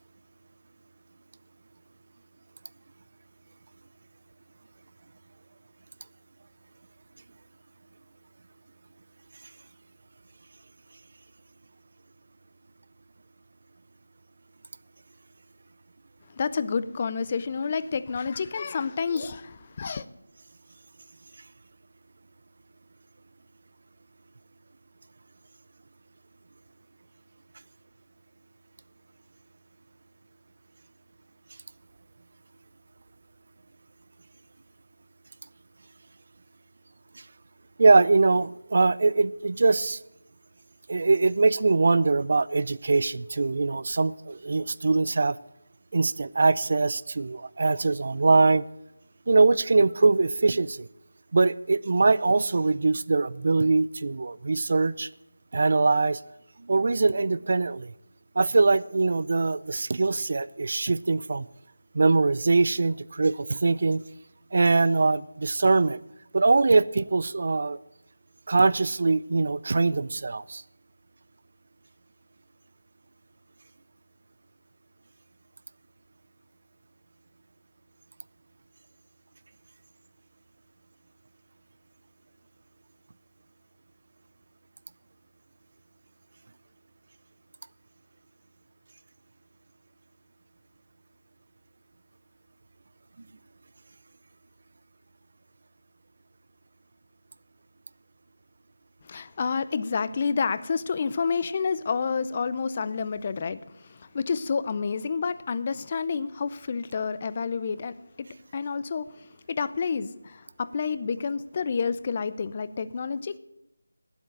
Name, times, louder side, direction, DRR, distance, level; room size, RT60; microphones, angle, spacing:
voice 1, 16.3-20.1 99.0-108.3 108.5-113.4, left 5 dB, 30° left, 15 dB, 0.5 m, -29 dB
voice 2, 37.8-40.0 40.9-45.4 45.9-48.7 49.3-50.9 51.3-55.1 55.5-56.2 56.7-57.9 58.4-61.5 61.9-64.0 64.5-66.0 66.3-67.8 68.5-70.6, right 3 dB, 50° right, 18 dB, 0.4 m, -22 dB
10.0 x 7.9 x 8.9 m, 0.86 s
figure-of-eight pair, 165°, 0 cm